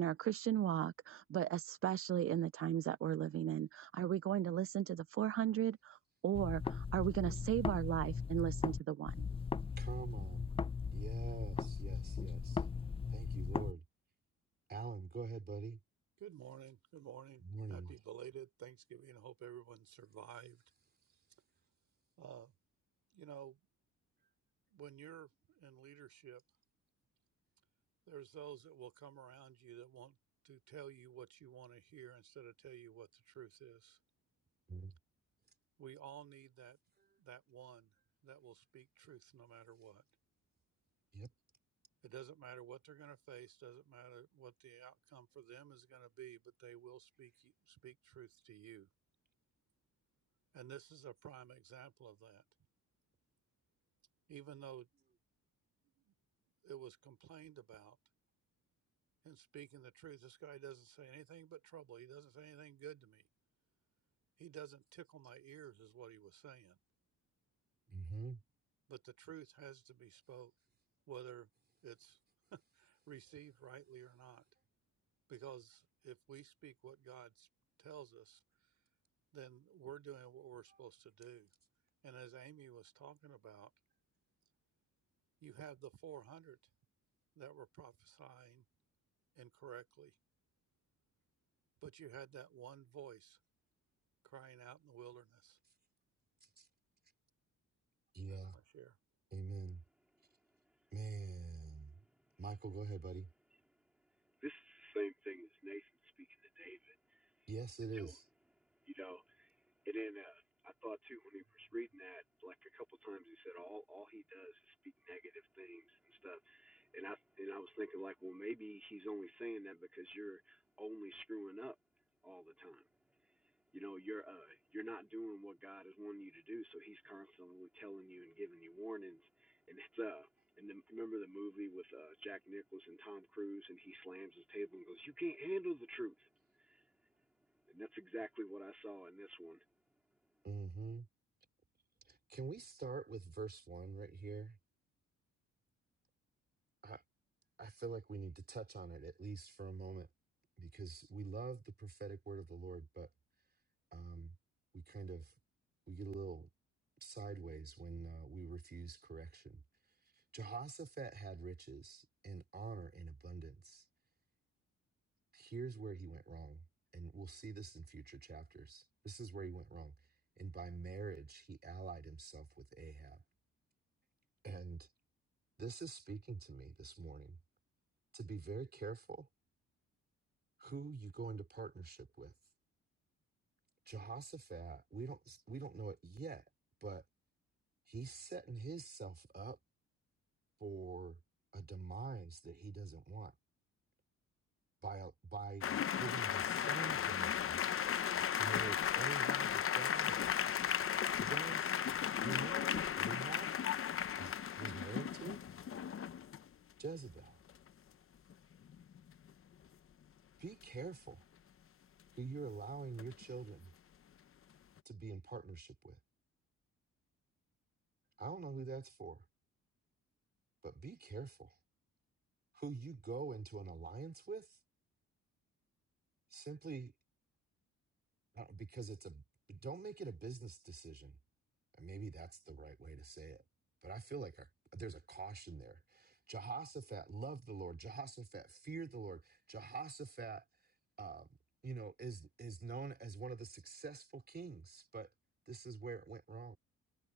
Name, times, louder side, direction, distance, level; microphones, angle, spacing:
voice 1, 0.0-6.0 6.2-9.3, right 11 dB, 50° right, 0.5 m, -36 dB
sound 1, 6.3-8.8 9.1-13.7, left 5 dB, 20° left, 0.4 m, -39 dB
voice 2, 9.8-10.5 10.9-12.6 13.1-13.8 14.7-15.8 17.4-17.9 34.7-34.9 41.1-41.3 67.9-68.4 96.6-96.7 98.1-98.6 99.3-99.8 100.9-102.0 102.4-103.3 107.5-108.2 140.4-141.1 142.1-144.6 146.8-147.0 147.6-150.1 150.6-153.1 153.9-154.4 154.7-155.3 155.9-156.5 157.0-159.6 160.3-163.8 165.3-166.6 166.9-169.9 170.4-173.2 174.4-174.9 175.6-177.4 178.1-179.3 180.6-182.3 183.9-186.4 186.8-187.0 187.9-189.6 190.6-191.2 191.5-193.4 194.8-197.6 198.3-200.3 201.2-201.8 202.2-203.6 204.2-205.4 206.8-207.4 210.4-211.2 212.2-213.7 214.9-216.0 218.2-219.2 220.6-221.6 222.5-224.6 226.3-226.9 228.3-229.2 229.5-231.2 231.8-233.4 233.8-240.4 241.0-241.4 241.6-245.1 245.5-246.6, right 4 dB, 30° right, 3.8 m, -46 dB
voice 3, 16.2-20.6 22.2-22.5 23.1-23.6 24.7-26.4 28.1-30.2 30.4-34.0 35.8-36.8 37.2-37.9 38.2-40.0 42.0-48.9 50.5-52.4 54.3-54.9 55.8-56.1 56.6-58.0 59.2-63.3 64.4-66.8 68.9-70.5 71.1-71.5 71.8-72.2 72.5-74.4 75.3-77.5 77.8-78.4 79.3-81.5 82.0-83.7 85.4-86.6 87.4-88.6 89.4-90.2 91.8-93.4 94.2-95.6 98.3-99.0, right 11 dB, 70° right, 3.7 m, -53 dB
voice 4, 104.4-107.5 107.9-108.2 108.8-109.6 109.8-121.8 122.2-122.9 123.2-123.4 123.7-130.3 130.6-136.3 136.6-136.9 137.7-139.6, right 1 dB, 5° right, 2.3 m, -48 dB
sound 2, 195.6-206.4 208.3-208.4 208.7-209.0 213.0-213.2, left 8 dB, 45° left, 0.9 m, -36 dB
cardioid pair, 90°, 30 cm